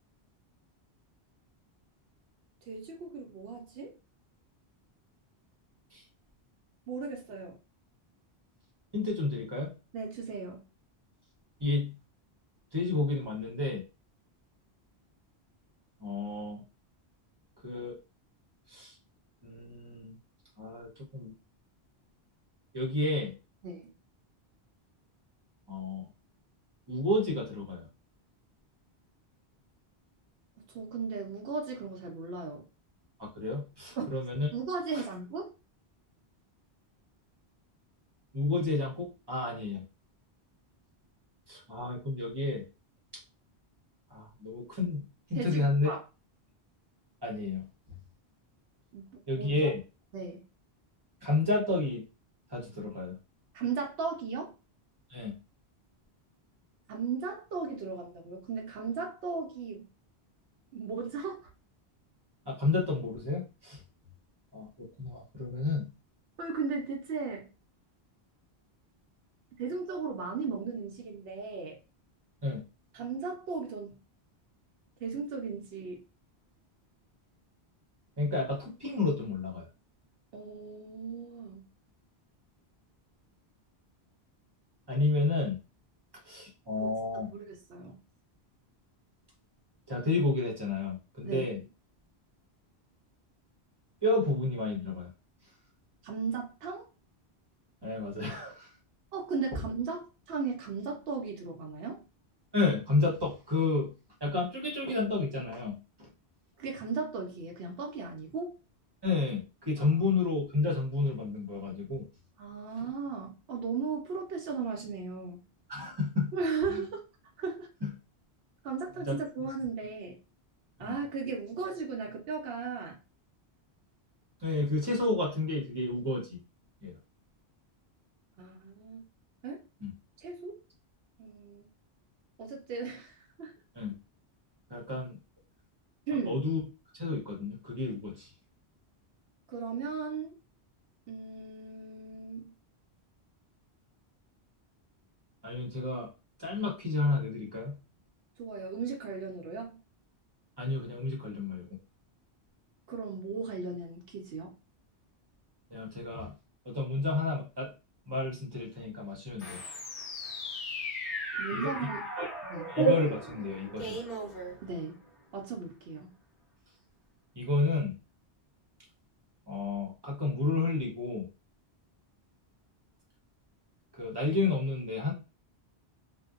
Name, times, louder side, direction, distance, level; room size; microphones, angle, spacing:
voice 1, 2.7-3.9 6.9-7.6 9.9-10.6 23.6-24.0 30.7-32.6 34.0-34.1 34.5-35.5 45.3-46.0 48.9-49.1 49.4-49.7 50.1-50.4 53.5-54.5 56.9-59.9 60.7-61.5 66.4-67.5 69.6-71.8 72.9-74.0 75.0-76.0 80.3-81.6 86.8-88.0 91.2-91.5 96.0-96.9 99.1-102.0 106.6-108.6 110.1-110.2 112.4-115.4 116.3-117.0 117.4-117.7 118.6-120.2 120.8-123.0 128.4-129.0 129.4-129.6 130.2-130.6 131.2-131.7 132.4-133.5 136.1-136.4 139.5-140.4 141.1-142.5 148.4-149.8 152.9-154.5 161.4-162.0 162.4-162.7 164.6-165.0 165.3-166.1, right 5 dB, 75° right, 0.8 m, -36 dB
voice 2, 8.9-9.7 11.6-11.9 12.7-13.8 16.0-16.6 17.6-17.9 18.7-18.9 19.4-20.1 20.6-21.3 22.7-23.3 25.7-26.1 26.9-27.9 33.2-34.5 34.9-35.0 38.3-39.8 41.5-42.6 44.1-45.0 45.3-45.9 47.2-47.7 49.3-49.8 51.2-52.0 52.5-53.2 55.1-55.3 62.5-63.8 64.5-65.9 72.4-72.6 78.2-79.6 84.9-85.6 86.2-87.3 89.9-91.6 94.0-95.1 97.8-98.7 102.5-103.9 104.2-106.1 109.0-112.0 115.7-116.3 116.7-116.8 117.8-117.9 119.1-119.2 120.9-121.0 124.4-126.4 126.8-126.9 129.8-129.9 133.7-133.9 134.7-135.2 136.3-136.6 136.9-138.3 145.4-146.1 146.4-147.8 150.6-151.7 155.7-156.3 156.6-157.7 158.1-159.6 161.5-161.6 162.2-162.3 162.7-164.0 167.4-168.0 169.5-171.3 174.0-175.1, left 3 dB, 25° right, 0.8 m, -31 dB
Game Over, 159.4-165.1, right 3 dB, 55° left, 0.9 m, -34 dB
2.6 x 2.1 x 2.3 m
omnidirectional pair, 1.1 m